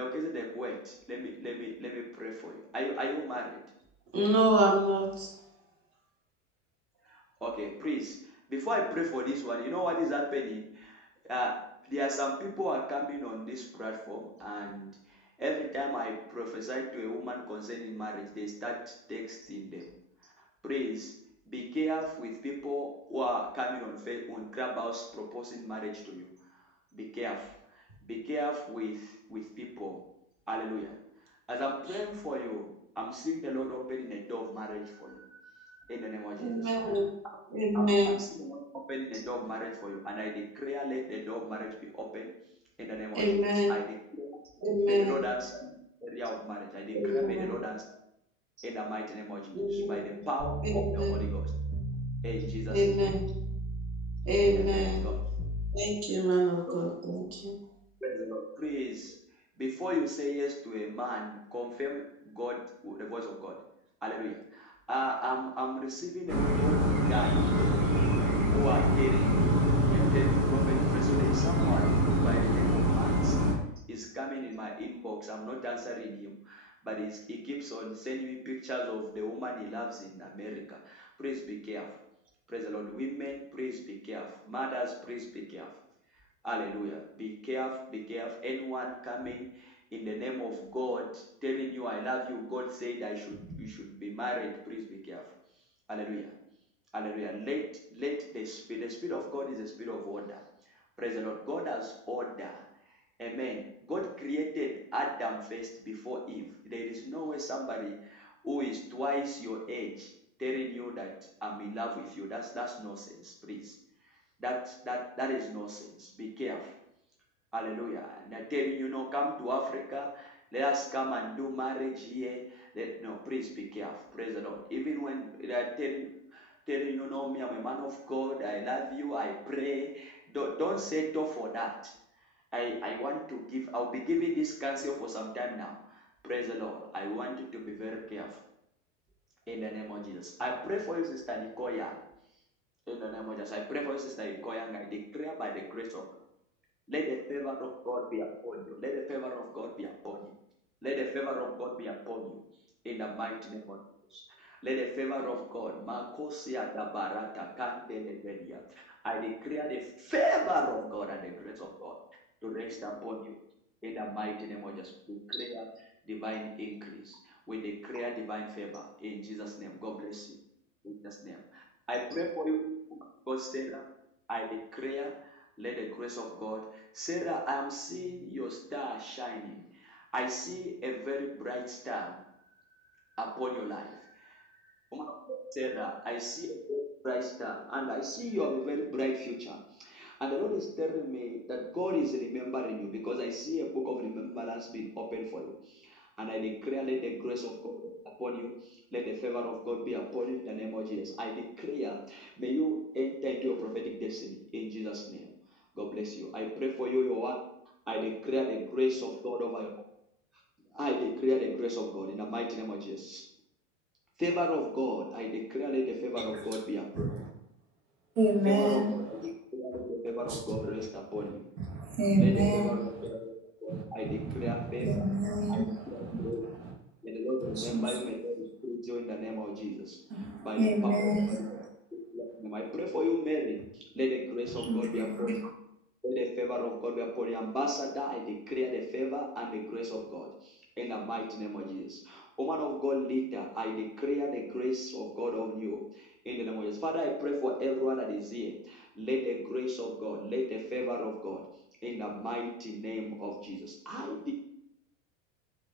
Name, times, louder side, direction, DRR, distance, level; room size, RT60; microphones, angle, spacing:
voice 1, 0.0-3.6 7.0-11.6 11.9-19.9 20.2-21.1 21.5-26.6 26.9-30.0 30.5-31.0 31.2-32.7 33.0-37.0 37.7-38.6 38.9-42.3 42.8-43.4 43.7-44.3 44.8-45.7 46.0-47.8 48.6-51.5 52.2-53.2 54.5-55.1 56.7-56.8 58.0-59.2 59.6-63.6 64.0-67.7 68.5-69.6 69.9-73.4 73.9-82.0 82.5-85.7 86.4-95.2 95.9-96.3 96.9-97.6 97.9-100.4 101.0-110.1 110.4-111.1 111.4-113.8 114.4-116.7 117.5-131.9 132.5-138.4 139.5-142.0 142.9-146.0 146.9-150.2 150.8-152.4 152.8-153.8 154.1-158.6 159.0-162.0 162.4-163.3 163.8-170.3 170.8-173.0 173.3-173.8 174.3-182.2 183.1-184.3 184.9-197.8 198.2-205.3 205.7-207.4 207.9-209.7 210.7-213.2 214.2-217.3 218.5-219.2 219.5-221.5 222.2-223.3 223.6-224.9 225.5-226.4 227.0-231.1 231.5-231.6 231.9-235.4 236.0-251.4 251.8-254.3, equal, ahead, -2 dB, 0.4 m, -36 dB
voice 2, 4.1-5.3 36.4-37.1 37.5-38.2 43.1-43.7 44.6-45.2 46.9-47.6 49.5-50.1 50.6-51.3 52.7-53.3 54.2-55.1 55.7-57.5, right 1 dB, 35° right, 0 dB, 1.1 m, -28 dB
sound 1, 50.4-55.7, right 1 dB, 50° right, 1.4 m, -34 dB
sound 2, 66.3-73.5, equal, 90° right, 1.3 m, -25 dB
voice 3, 218.2-218.9 220.3-220.4 221.7-222.8 223.7-223.8 224.1-226.3 227.6-227.9 230.1-231.4 234.6-235.4, right 1 dB, 75° right, 0 dB, 1.1 m, -29 dB
4.7 x 2.4 x 2.4 m, 0.76 s
hypercardioid pair, 100°, 40 cm